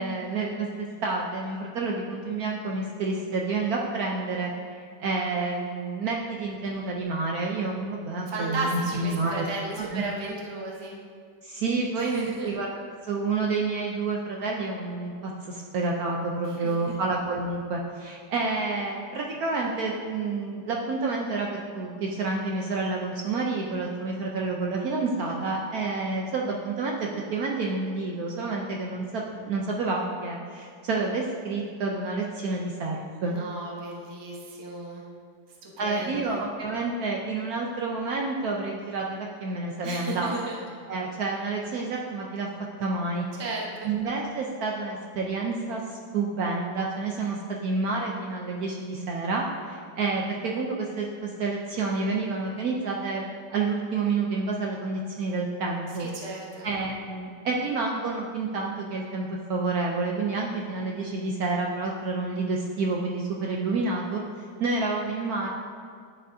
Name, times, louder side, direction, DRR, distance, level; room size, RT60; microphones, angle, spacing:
voice 1, 0.0-9.5 9.8-10.0 11.4-12.7 13.1-33.4 35.8-40.3 40.9-42.5 42.8-43.3 43.8-45.8 46.1-53.2 53.5-56.1 56.6-65.5, right 3 dB, 65° right, -1 dB, 1.0 m, -29 dB
voice 2, 8.3-10.9 11.9-12.5 16.5-16.9 33.2-35.0 35.6-36.4 39.8-40.5 43.4-43.9 56.0-56.7, right 2 dB, 20° right, -2 dB, 0.7 m, -34 dB
11.0 x 6.5 x 2.7 m, 2.1 s
omnidirectional pair, 2.0 m